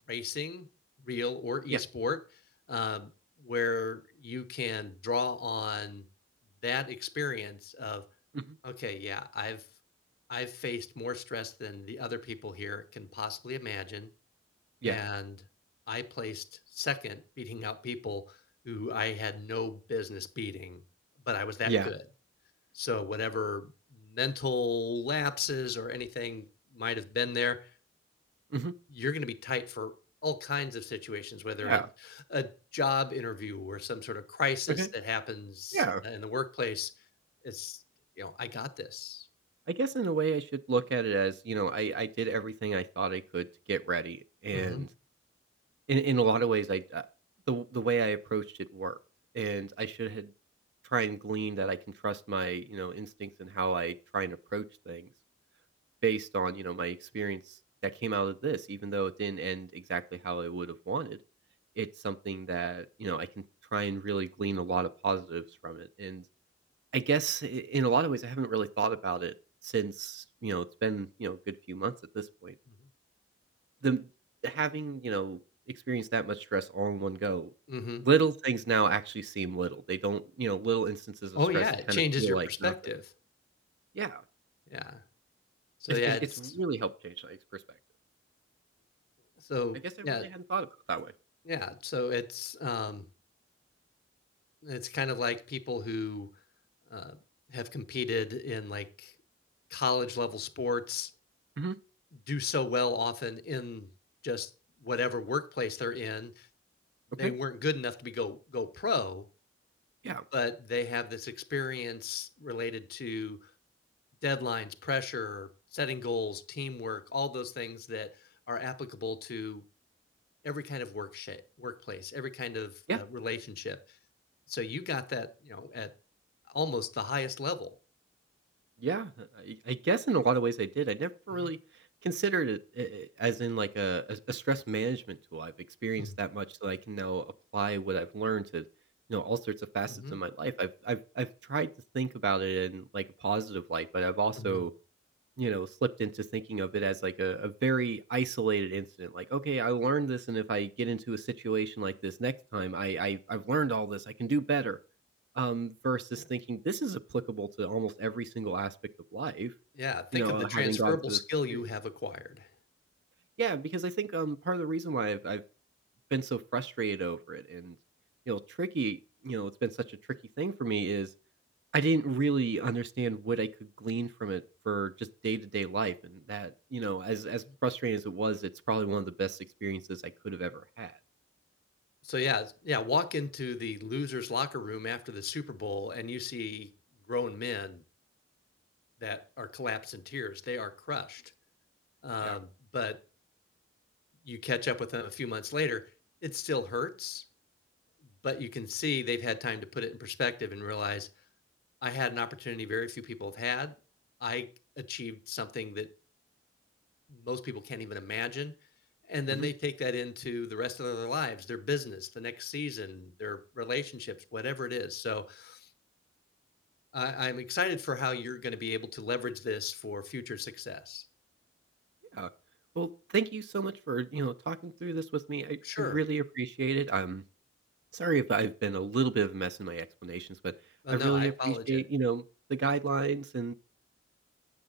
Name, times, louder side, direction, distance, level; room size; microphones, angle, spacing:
voice 1, 0.1-0.7 1.1-2.2 2.7-3.1 3.4-6.0 6.6-8.0 8.6-9.6 10.3-14.1 14.9-15.4 15.9-16.4 16.7-18.4 18.6-20.8 21.3-22.0 22.7-27.7 28.9-29.9 30.2-31.8 32.3-36.9 37.4-37.8 38.2-39.2 44.5-44.9 77.7-78.1 81.3-83.0 84.7-85.0 85.8-86.5 89.5-90.3 91.4-93.1 94.6-96.3 96.9-97.2 97.5-99.1 99.7-101.1 102.3-103.9 104.2-104.5 104.8-106.3 107.2-109.3 110.3-113.4 114.2-118.1 118.5-119.6 120.4-123.8 124.5-125.9 126.5-127.7 131.3-131.5 136.0-136.2 139.9-140.2 144.4-144.6 159.8-162.5 182.0-186.7 187.1-187.8 189.0-191.2 192.0-193.0 194.2-195.9 196.2-197.2 198.2-201.1 201.8-203.7 204.2-204.5 204.8-205.9 207.1-208.5 209.1-215.6 216.9-221.0 225.6-226.0 230.8-231.8, left 4 dB, 55° left, 0.7 m, -34 dB
voice 2, 35.7-36.0 39.7-44.9 45.9-47.0 47.5-49.0 49.3-50.3 50.9-51.8 52.0-55.1 56.0-57.5 57.8-61.2 61.8-63.3 63.7-66.2 66.9-69.3 69.6-72.5 73.8-74.1 74.4-75.4 75.7-77.5 78.0-82.7 83.9-84.2 85.9-87.6 90.1-91.1 101.6-101.8 107.2-107.3 110.0-110.2 122.9-123.0 128.8-131.6 132.0-135.5 135.8-138.6 139.1-141.7 141.9-144.7 145.4-154.8 155.4-158.7 159.1-159.5 160.1-161.2 163.4-165.4 166.1-167.8 168.3-170.0 170.4-171.1 171.7-180.9 192.2-192.4 209.3-209.5 222.1-222.3 222.8-227.2 227.9-230.5 230.9-232.2 232.5-233.5, right 5 dB, 70° right, 0.5 m, -31 dB
8.8 x 6.9 x 3.8 m
head